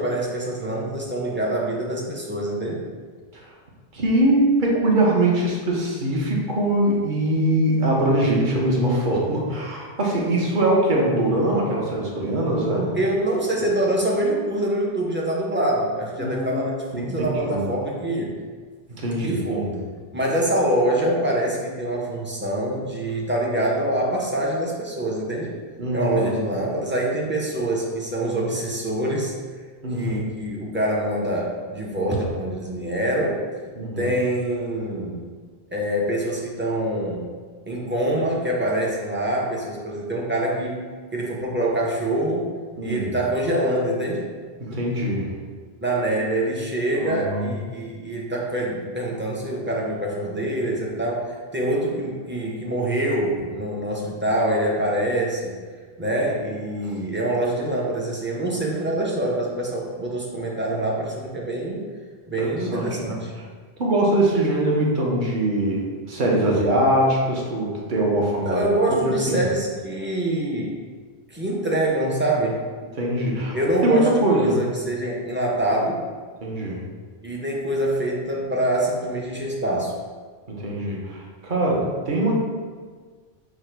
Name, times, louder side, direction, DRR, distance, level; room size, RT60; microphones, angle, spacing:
voice 1, 0.0-2.8 12.9-18.4 19.2-19.6 20.1-25.5 25.9-29.3 29.9-33.4 34.0-35.2 35.7-37.3 37.7-40.8 41.1-42.5 42.8-44.3 45.8-55.5 56.0-61.8 62.3-63.3 68.4-70.8 71.3-72.7 73.5-76.0 77.2-80.0, right 1 dB, 15° right, -3 dB, 0.4 m, -25 dB
voice 2, 3.9-12.9 16.2-16.7 16.9-17.7 18.9-19.8 25.8-26.4 29.8-30.3 33.8-34.1 42.8-43.1 44.6-45.4 46.9-47.6 62.4-63.2 63.8-68.7 69.0-69.4 72.9-73.6 73.8-74.6 76.4-76.8 80.5-82.3, right 1 dB, 55° right, -2 dB, 1.0 m, -22 dB
4.8 x 2.1 x 4.4 m, 1.5 s
omnidirectional pair, 1.1 m